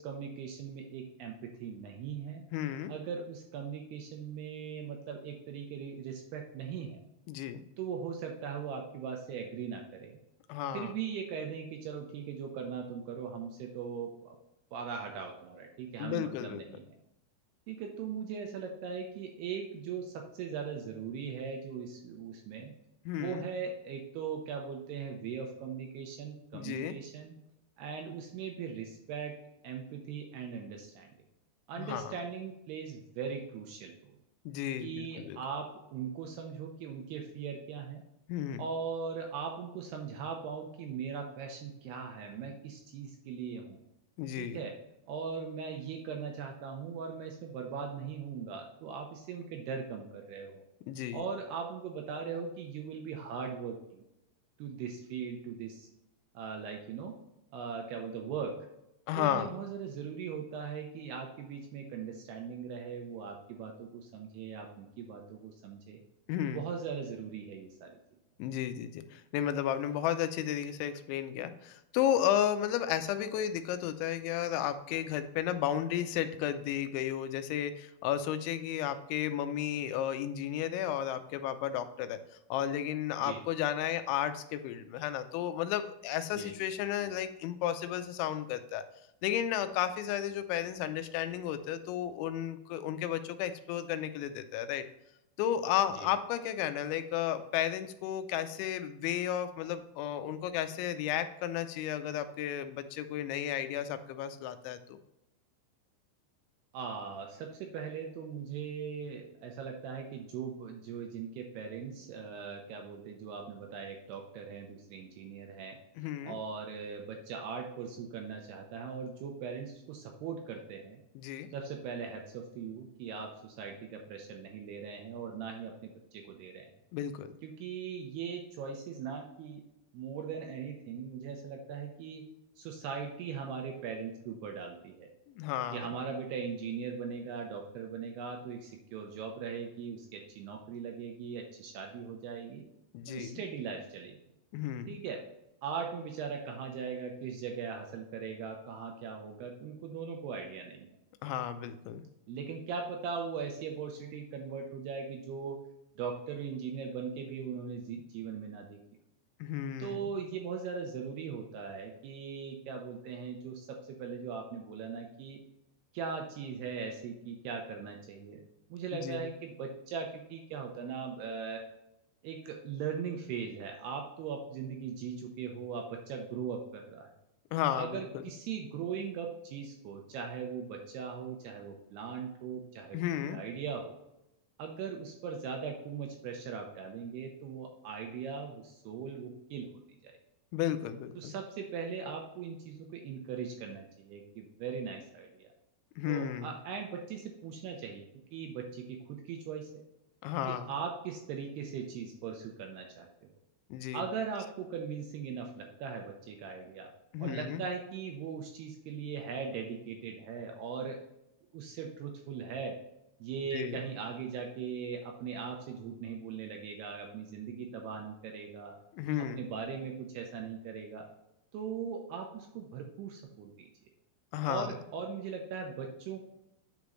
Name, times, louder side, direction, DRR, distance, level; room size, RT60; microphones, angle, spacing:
voice 1, 0.0-2.4 2.9-7.0 7.8-10.2 10.7-14.4 14.7-16.9 17.7-22.7 23.2-27.3 27.8-29.4 29.6-31.2 31.7-34.2 34.8-38.0 38.6-43.8 44.4-44.7 45.1-50.6 51.1-54.1 54.6-55.9 56.4-57.1 57.5-58.6 59.1-66.0 66.5-68.0 83.2-83.4 86.3-86.5 96.0-96.1 106.7-121.0 121.5-126.7 127.4-129.6 129.9-132.3 132.6-135.1 135.7-142.7 143.1-144.2 144.9-145.2 145.6-150.9 152.3-155.6 156.0-158.8 159.8-165.4 165.9-168.4 168.7-171.6 172.2-177.1 177.7-183.9 184.6-189.7 190.0-190.1 191.2-195.5 196.1-198.0 198.3-199.9 200.5-203.3 203.9-206.9 207.2-211.0 211.5-212.8 213.2-218.7 219.2-221.1 221.5-223.7 224.5-226.2, right 6 dB, 80° right, 2 dB, 2.5 m, -40 dB
voice 2, 2.5-2.9 7.3-7.6 10.5-10.9 16.0-16.6 23.1-23.4 26.5-26.9 31.8-32.2 34.5-35.4 38.3-38.6 44.2-44.6 50.9-51.2 59.1-59.6 66.3-66.7 68.4-82.2 82.5-88.8 89.2-94.8 95.4-105.0 116.0-116.4 121.2-121.5 126.9-127.3 135.3-135.9 142.9-143.4 144.5-145.0 151.2-152.0 159.4-160.1 168.9-169.3 177.5-178.0 182.9-183.4 190.5-191.3 196.0-196.5 200.2-200.7 203.7-204.0 207.1-207.6 213.5-213.8 219.0-219.5 224.3-224.8, left 11 dB, 85° left, 10 dB, 2.9 m, -33 dB
9.5 x 5.1 x 3.1 m, 0.84 s
omnidirectional pair, 5.3 m